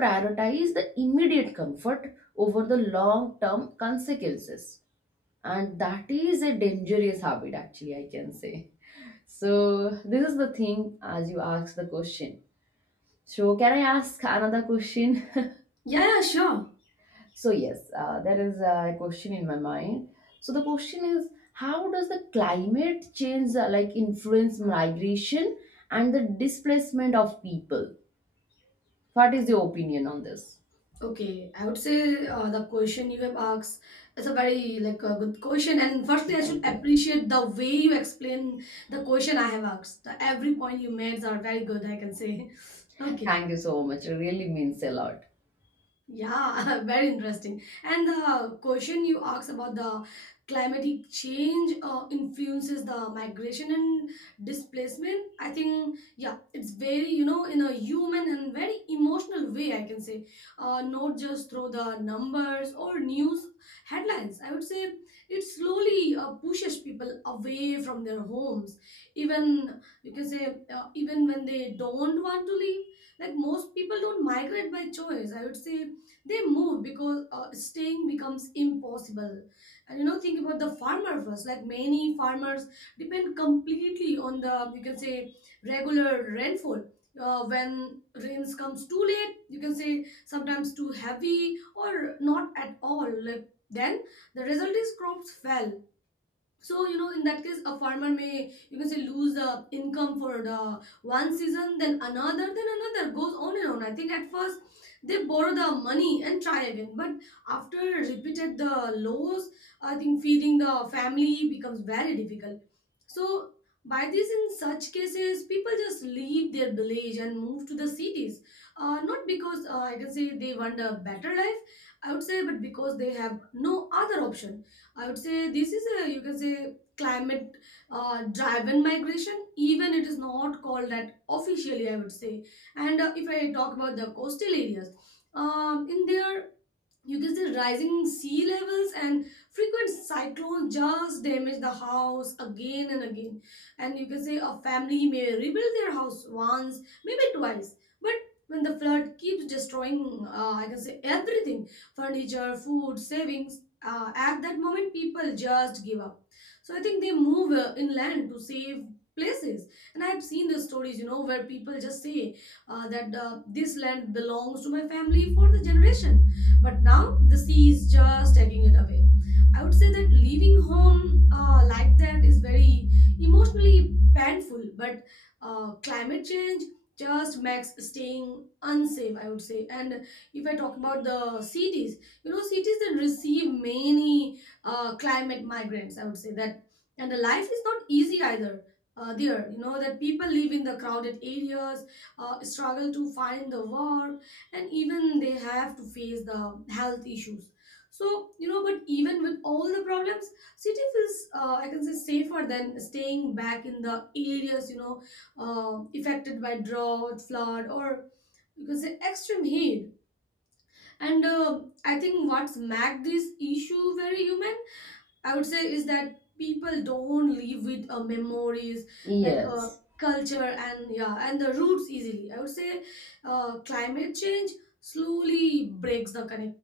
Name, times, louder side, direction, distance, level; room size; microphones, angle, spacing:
voice 1, 0.0-2.1 2.4-4.6 5.4-8.6 8.9-9.1 9.4-12.3 13.3-15.5 17.4-20.1 20.4-21.3 21.6-25.5 25.9-27.9 29.2-30.4 36.4-36.6 43.0-45.2 219.0-219.5, left 1 dB, 10° right, 0.6 m, -27 dB
voice 2, 15.8-16.6 31.0-43.4 46.1-55.9 56.2-69.8 70.1-72.8 73.2-75.9 76.2-85.2 85.6-86.8 87.1-93.4 93.7-95.2 95.4-95.8 96.6-104.5 104.8-112.5 113.1-113.4 113.8-124.6 125.0-126.7 127.0-134.9 135.3-136.4 137.0-147.6 148.0-148.2 148.5-153.5 153.8-156.1 156.4-169.0 169.3-173.9 174.1-176.6 177.0-186.5 187.0-188.6 189.0-197.4 197.7-208.0 208.6-209.9 210.8-216.1 216.4-219.7 220.0-224.5 224.8-226.5, equal, 60° left, 0.9 m, -29 dB
sound 1, 165.1-174.2, left 1 dB, 75° left, 0.5 m, -17 dB
2.8 x 2.0 x 2.2 m
head